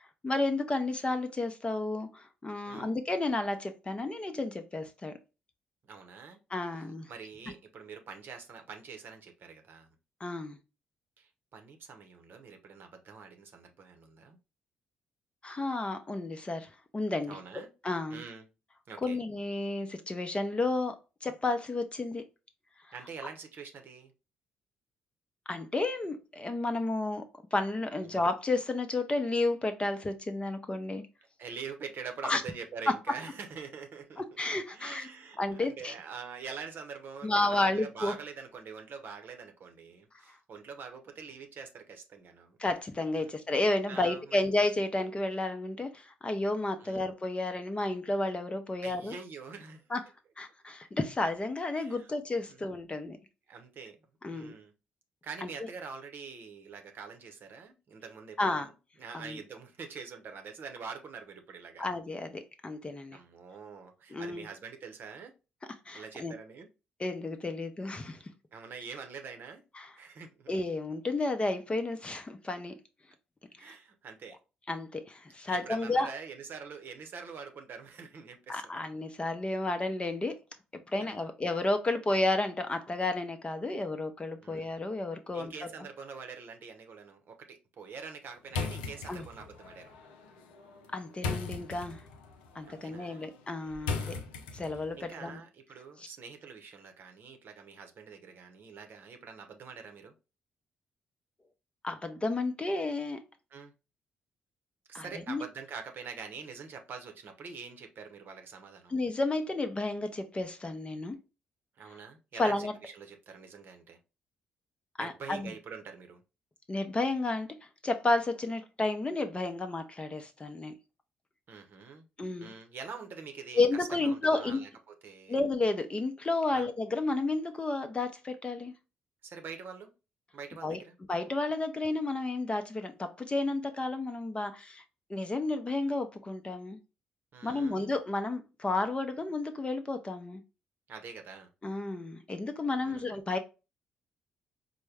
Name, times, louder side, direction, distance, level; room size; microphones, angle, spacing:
voice 1, 0.2-5.1 6.5-7.1 10.2-10.6 15.4-17.4 17.8-18.2 19.0-22.2 25.5-27.2 27.5-31.0 32.2-32.4 34.2-35.0 35.4-35.9 37.2-38.1 42.6-49.1 49.9-50.0 50.4-53.2 54.2-54.5 55.4-55.5 58.4-58.7 59.1-59.4 61.8-63.2 64.1-64.5 65.9-66.3 67.0-68.2 69.8-69.9 70.5-72.8 73.6-73.7 74.7-76.1 78.5-80.4 80.9-85.5 89.1-89.2 90.9-92.0 92.5-94.2 94.5-95.4 101.8-103.2 104.9-105.4 108.9-111.2 112.3-112.7 115.0-115.5 116.7-117.5 117.8-120.7 122.2-122.5 123.5-124.6 125.3-128.7 130.6-130.8 131.1-134.8 135.1-136.8 137.4-140.4 141.6-143.4, left 2 dB, 25° left, 0.7 m, -32 dB
voice 2, 5.9-6.4 6.7-9.9 11.2-14.4 17.3-17.7 18.1-18.4 18.9-19.2 22.9-24.1 28.1-28.2 31.4-34.2 34.7-42.6 43.2-43.3 43.9-44.4 46.8-47.0 48.8-49.8 51.8-52.1 52.5-52.6 53.5-54.0 54.3-54.7 55.2-58.7 59.0-61.8 63.1-65.3 65.9-66.7 68.5-69.6 69.9-70.5 73.6-74.4 75.5-78.8 80.9-81.3 84.4-84.7 85.3-89.9 92.7-93.3 93.8-94.3 94.7-100.1 103.5-103.7 104.9-108.9 111.8-114.0 115.0-116.2 121.5-122.1 122.4-125.4 126.5-126.7 129.2-129.9 130.3-131.0 137.3-137.9 140.9-141.5 142.8-143.1, right 5 dB, 55° right, 0.8 m, -45 dB
sound 1, 88.5-95.0, left 4 dB, 85° left, 0.5 m, -39 dB
4.4 x 2.1 x 3.3 m
hypercardioid pair, 45°, 4 cm